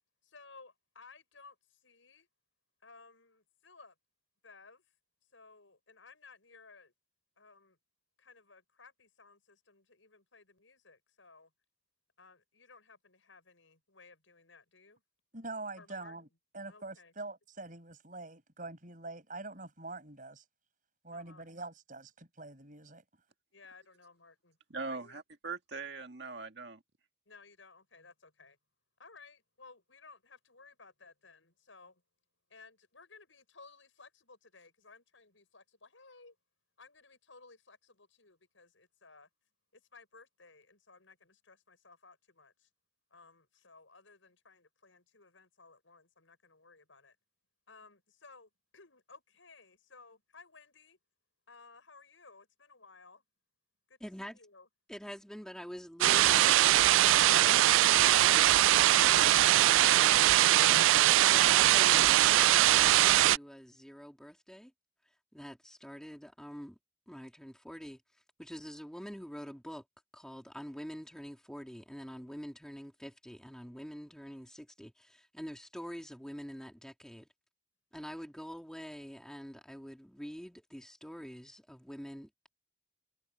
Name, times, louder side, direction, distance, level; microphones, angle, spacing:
voice 1, 0.0-2.3 2.8-4.0 4.4-4.9 5.3-6.9 7.4-7.8 8.2-11.5 12.2-15.0 15.8-16.3 16.7-17.1 21.1-21.5 23.5-24.6 24.9-25.2 27.3-28.6 29.0-32.0 32.5-36.4 36.8-39.3 39.7-42.7 43.1-47.2 47.7-51.0 51.5-53.2 53.9-54.0 54.3-54.7 58.0-58.6, left 4 dB, 80° left, 7.0 m, -58 dB
voice 2, 15.3-16.3 16.5-20.4 21.0-23.0, right 2 dB, 45° right, 7.8 m, -44 dB
voice 3, 24.7-26.8, right 4 dB, 60° right, 2.0 m, -41 dB
voice 4, 54.0-54.4 54.9-57.6 58.3-58.5 59.0-60.8 61.2-64.7 65.3-66.7 67.1-68.0 68.4-69.8 70.1-77.3 77.9-82.5, equal, 5° left, 2.7 m, -46 dB
sound 1, 56.0-63.4, right 14 dB, 80° right, 0.3 m, -22 dB
head